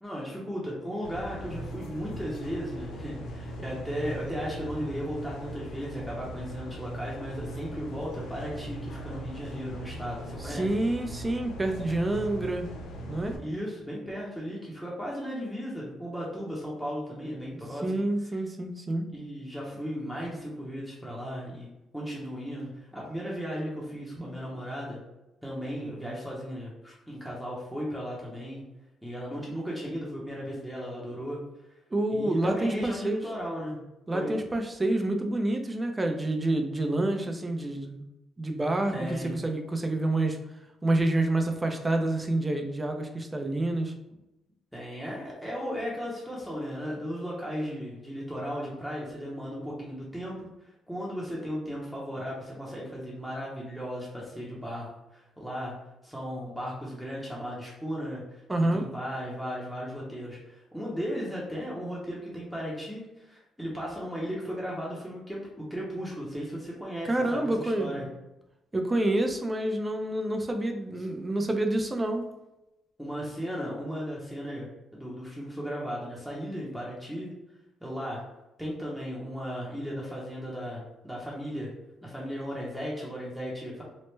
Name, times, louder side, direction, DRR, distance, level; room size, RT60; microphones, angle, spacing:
voice 1, 0.0-10.7 13.4-17.8 19.1-25.0 25.4-28.6 29.0-31.4 32.1-33.8 34.1-34.3 38.9-39.4 44.7-50.5 50.9-55.7 56.0-58.4 58.7-68.0 71.0-71.1 73.0-74.7 74.9-77.3 77.8-78.2 78.6-81.7 82.0-83.8, equal, ahead, -6 dB, 0.8 m, -36 dB
sound 1, 1.0-13.4, right 1 dB, 90° left, 0.5 m, -40 dB
voice 2, 10.4-12.7 13.1-13.4 17.5-19.1 24.2-24.4 31.9-33.2 34.1-38.1 38.4-40.4 40.8-43.9 58.5-58.9 67.0-68.1 68.7-72.3, right 1 dB, 20° right, 4 dB, 0.4 m, -28 dB
3.1 x 2.0 x 3.2 m, 0.95 s
cardioid pair, 90°, 0 cm